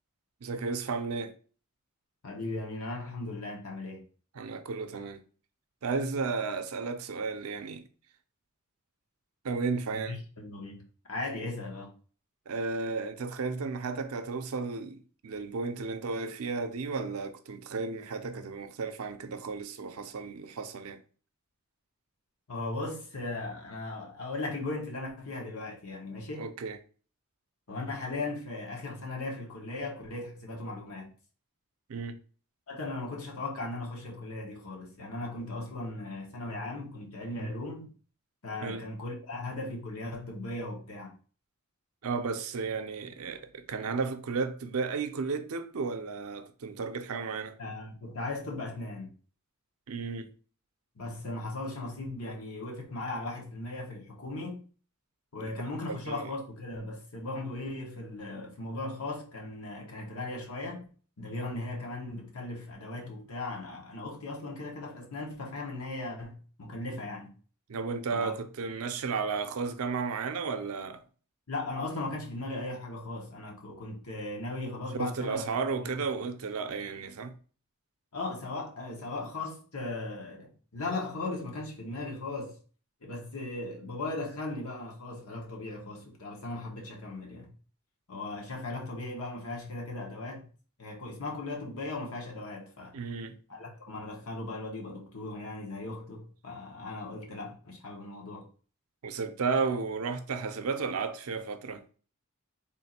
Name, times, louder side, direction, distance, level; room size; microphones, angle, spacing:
voice 1, 0.4-1.3 4.3-5.2 5.8-7.9 9.4-10.2 12.5-21.0 26.4-26.8 31.9-32.2 38.6-38.8 42.0-47.5 49.9-50.3 55.4-55.5 55.9-56.3 67.7-71.0 75.0-77.4 92.9-93.4 99.0-101.8, right 4 dB, 75° right, 0.5 m, -33 dB
voice 2, 2.2-4.1 9.9-10.8 11.1-11.9 22.5-26.5 27.7-31.1 32.7-37.9 38.4-41.1 47.6-49.1 50.9-54.6 55.3-60.8 61.2-67.3 68.1-68.3 71.5-75.5 75.8-76.0 78.1-82.6 83.0-87.5 88.1-90.5 90.8-92.9 93.5-98.5, left 2 dB, 80° left, 1.2 m, -37 dB
3.5 x 2.5 x 4.2 m
head